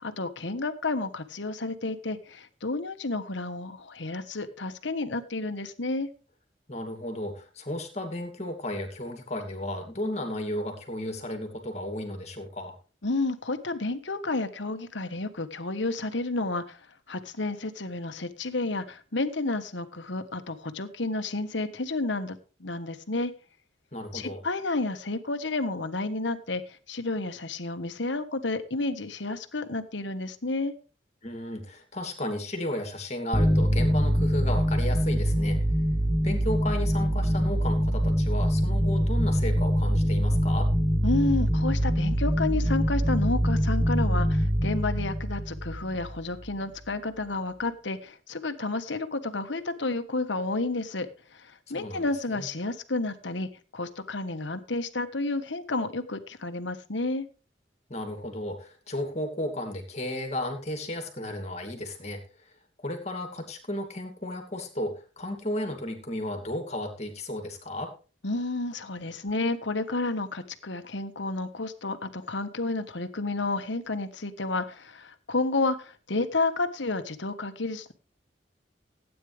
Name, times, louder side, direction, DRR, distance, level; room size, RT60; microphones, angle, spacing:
voice 1, 0.0-6.1 13.0-16.8 17.1-23.3 24.1-30.7 41.0-51.1 51.3-57.3 68.2-77.9, left 2 dB, 80° left, 9 dB, 1.4 m, -31 dB
voice 2, 6.7-12.7 23.9-24.4 31.2-35.6 36.2-40.7 51.7-52.5 57.9-62.2 62.8-67.9, left 1 dB, 35° left, 4 dB, 2.6 m, -34 dB
sound 1, 33.3-46.5, equal, 10° right, 1.5 m, -24 dB
16.0 x 9.3 x 3.4 m, 0.34 s
head